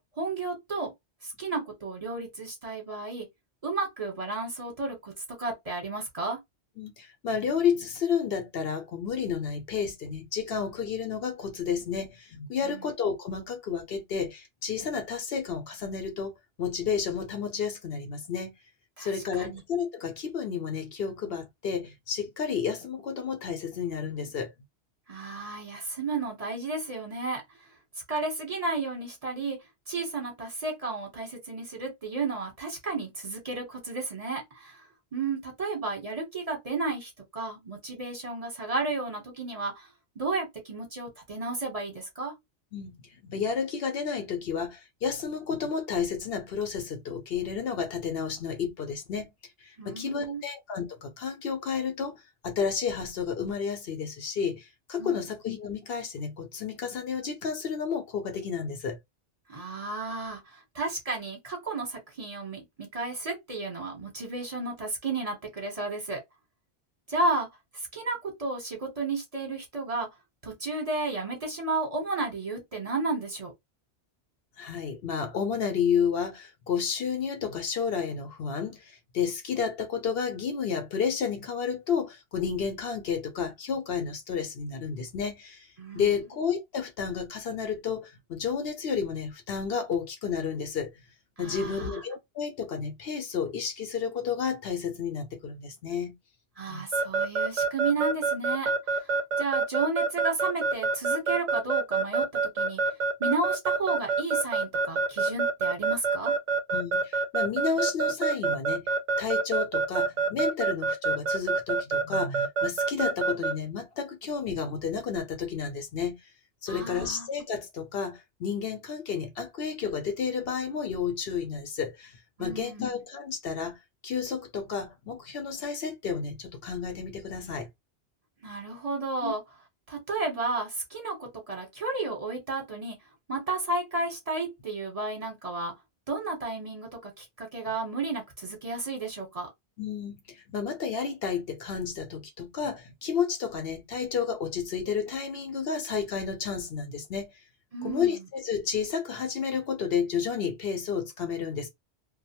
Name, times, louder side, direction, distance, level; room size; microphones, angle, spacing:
voice 1, 0.1-0.9 1.2-3.3 3.6-5.1 5.4-6.4 12.6-12.8 19.0-19.6 25.1-27.4 28.1-29.6 29.9-34.9 35.1-39.9 40.1-42.3 49.8-50.4 55.0-55.2 59.5-66.2 67.1-67.5 67.7-70.1 70.4-73.5 85.8-86.1 91.4-92.0 96.6-102.3 102.5-102.8 103.2-106.3 116.7-117.3 122.4-122.9 128.4-129.4 129.9-133.0 133.3-135.7 136.1-139.5 147.7-148.2, right 3 dB, 35° right, 1.0 m, -33 dB
voice 2, 6.8-16.3 16.6-18.5 19.0-24.5 42.7-42.9 43.2-49.3 49.6-59.0 74.6-85.7 85.9-90.9 91.4-96.1 96.7-96.8 106.7-108.8 109.2-116.2 116.6-123.8 124.0-127.7 129.2-129.3 139.8-147.3 147.8-151.7, left 6 dB, 65° left, 0.8 m, -31 dB
Keyboard (musical) / Alarm, 96.9-113.5, right 4 dB, 55° right, 0.6 m, -26 dB
2.4 x 2.2 x 2.8 m
omnidirectional pair, 1.1 m